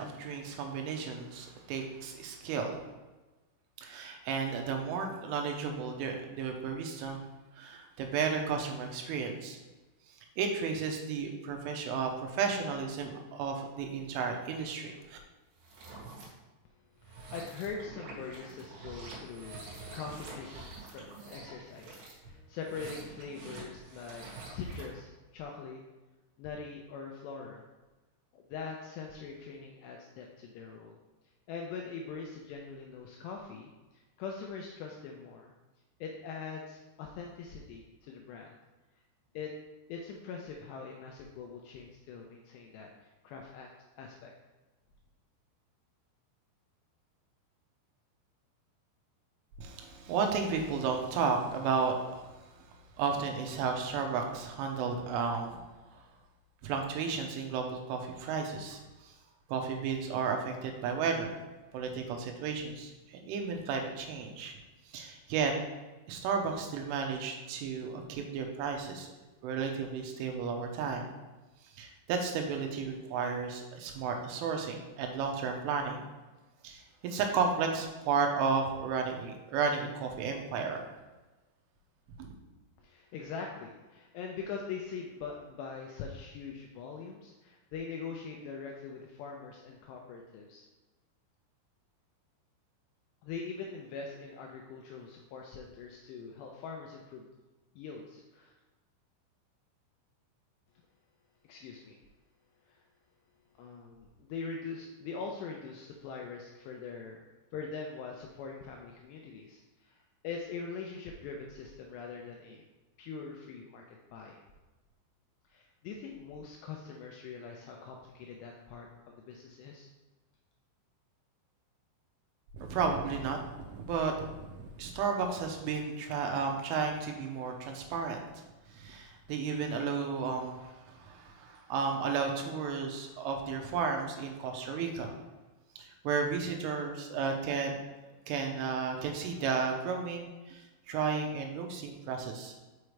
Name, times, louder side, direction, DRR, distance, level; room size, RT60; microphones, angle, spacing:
voice 1, 0.0-2.8 3.8-7.2 7.6-9.6 10.4-15.2 49.6-52.2 53.0-55.5 55.9-56.0 56.6-59.1 59.5-61.4 61.7-64.6 64.9-65.5 66.1-69.1 69.4-71.0 71.8-76.1 76.6-81.0 82.2-82.3 122.5-128.4 128.7-135.1 135.8-137.8 138.3-142.6, right 5 dB, 90° right, 3 dB, 3.3 m, -33 dB
sound 1, 15.5-16.3 16.9-25.0, right 3 dB, 65° right, 3.4 m, -47 dB
voice 2, 17.0-19.6 19.9-24.3 24.5-25.8 26.4-27.7 28.3-31.0 31.5-35.5 36.0-38.5 39.3-39.5 39.9-42.9 43.2-43.7 44.0-44.3 82.8-90.7 93.2-97.3 97.8-98.5 101.4-102.0 102.7-102.8 103.6-107.2 107.5-112.6 113.0-114.4 115.5-119.9, left 5 dB, 85° left, 1 dB, 2.4 m, -43 dB
6.5 x 5.9 x 3.2 m, 1.2 s
omnidirectional pair, 5.6 m